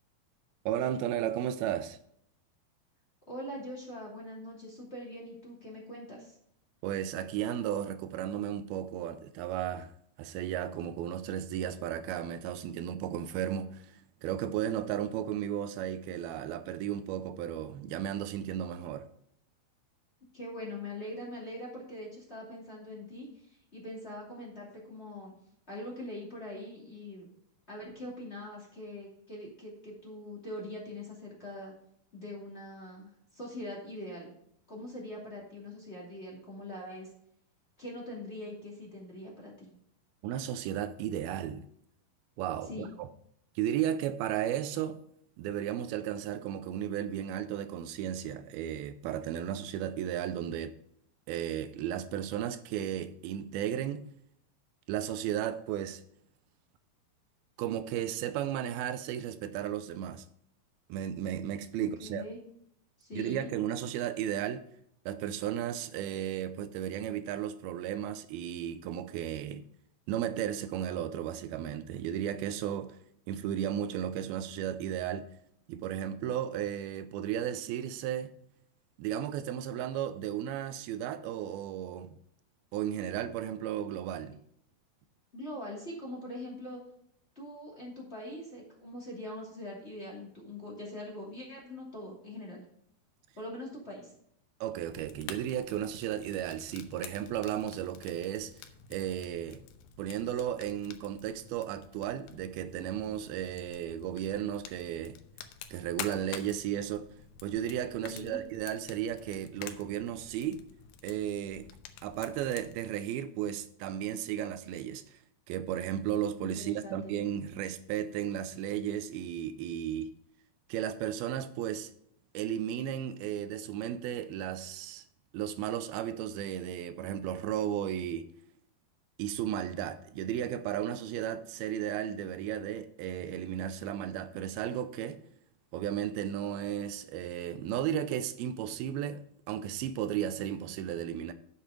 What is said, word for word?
Hola Antonella, ¿cómo estás? Hola Joshua, buenas noches, súper bien. ¿Y tú qué me cuentas? Pues aquí ando recuperándome un poco. Estaba hace ya como que unos tres días para acá, me he estado sintiendo un poco enfermo. Creo que puedes notar un poco en mi voz ahí que la, la perdí un poco, pero ya me ando sintiendo mejor. Qué bueno, me alegra, me alegra porque de hecho estaba pensando en ti y pensaba comentarte como algo que leí por ahí y a ver qué opinabas, qué, qué, qué, qué tu teoría tienes acerca de una sociedad ideal. ¿Cómo sería para ti una sociedad ideal? ¿Cómo la ves? ¿Qué no tendría y qué sí tendría para ti? Una sociedad ideal. Wow, Sí, bueno, yo diría que para eso deberíamos de alcanzar como que un nivel bien alto de conciencia eh, para tener una sociedad ideal donde eh, las personas que integren la sociedad pues como que sepan manejarse y respetar a los demás. Me, me- me explico, o sea, ok, yo diría que sí, en una sociedad ideal las personas eh, pues deberían evitar los problemas y como que no meterse con el otro, básicamente. Yo diría que eso influiría mucho en lo que es una sociedad ideal. Y por ejemplo, eh, podría decirse, digamos que estemos hablando de una ciudad o, o o en general, por ejemplo, global. global, sí, como por ejemplo, tú en tu país, eh, ¿cómo sería una sociedad ideal? Tu- un go- ya sea el gobierno, todo en general, por lo menos tu país. Ok, ok, ok. Yo diría que una sociedad ideal, si por ejemplo hablamos de lo que es, eh, poniéndolo en contexto actual, de que tenemos eh, gobiernos que, que regulan leyes y eso, pues yo diría que una sociedad Sí, ideal sería que los gobiernos sí, eh, aparte de, de regir, pues también sigan las leyes. Que por ejemplo los policías interesante. también respeten las leyes y, y que las personas pues eliminen eh, de su mente las, los malos hábitos de, de, por ejemplo, robo y, y su maldad. Yo diría que para una sociedad ser ideal debería de eh, eliminarse la maldad, pero es algo que obviamente no es, eh, no diría que es imposible, aunque sí podría ser imposible de eliminar.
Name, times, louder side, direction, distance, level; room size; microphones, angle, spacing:
voice 1, 0.7-2.0 6.8-9.9 10.2-19.1 40.2-41.7 42.4-43.1 43.6-45.0 45.4-50.7 51.3-54.1 54.9-56.0 57.6-60.2 60.9-62.2 63.1-64.6 65.1-69.7 70.1-73.0 73.3-75.3 75.7-78.3 79.0-82.2 82.7-84.4 94.6-98.5 98.9-99.6 100.0-105.2 105.7-107.1 107.4-110.6 111.0-111.7 112.0-115.2 115.5-120.1 120.7-121.9 122.3-125.0 125.3-128.3 129.2-135.2 135.7-141.3, right 10 dB, 85° right, 2.5 m, -34 dB
voice 2, 3.3-6.4 20.3-25.3 25.7-27.3 27.7-31.7 32.1-34.3 34.7-37.1 37.8-39.7 42.6-42.9 61.8-62.4 63.0-63.5 85.3-86.8 87.4-92.6 93.4-94.1 108.1-108.4 116.4-117.1, left 1 dB, 20° left, 2.3 m, -43 dB
Fire, 94.7-112.7, left 9 dB, 80° left, 2.3 m, -49 dB
10.0 x 6.6 x 5.0 m
omnidirectional pair, 4.3 m